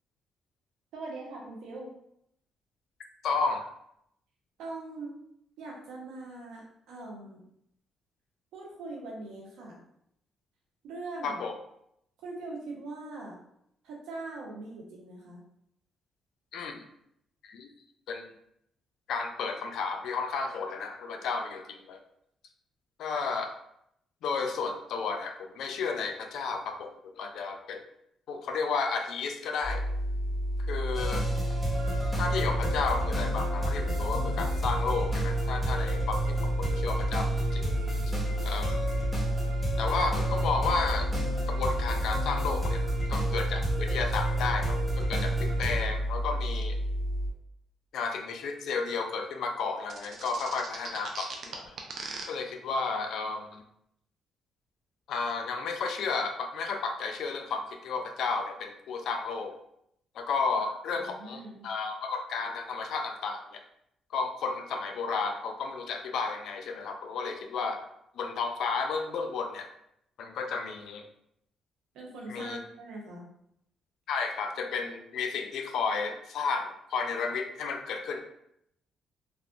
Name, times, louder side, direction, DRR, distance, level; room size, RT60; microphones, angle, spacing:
voice 1, 0.9-1.9 4.6-5.1 5.6-7.4 8.5-9.8 10.8-11.4 12.2-13.4 13.8-15.4 60.9-61.7 71.9-73.3, right 2 dB, 85° right, -2 dB, 0.9 m, -41 dB
voice 2, 3.2-3.7 11.2-11.5 16.5-16.8 17.4-17.7 18.1-18.2 19.1-22.0 23.0-23.5 24.2-26.9 27.2-27.8 28.3-29.8 30.6-31.3 32.2-37.6 38.1-38.2 38.4-38.9 39.8-41.1 41.5-42.8 43.1-46.8 47.9-51.8 52.3-53.6 55.1-59.5 60.1-63.6 64.1-67.8 68.1-69.7 70.2-71.1 72.3-72.6 74.1-78.2, left 4 dB, 75° left, 4 dB, 0.4 m, -32 dB
sound 1, 29.6-47.3, equal, 5° left, 1.4 m, -31 dB
sound 2, 30.9-45.8, right 2 dB, 10° right, 1.0 m, -32 dB
sound 3, 49.9-52.2, right 4 dB, 60° right, 0.5 m, -39 dB
3.3 x 2.4 x 2.4 m, 0.75 s
cardioid pair, 85°, 0 cm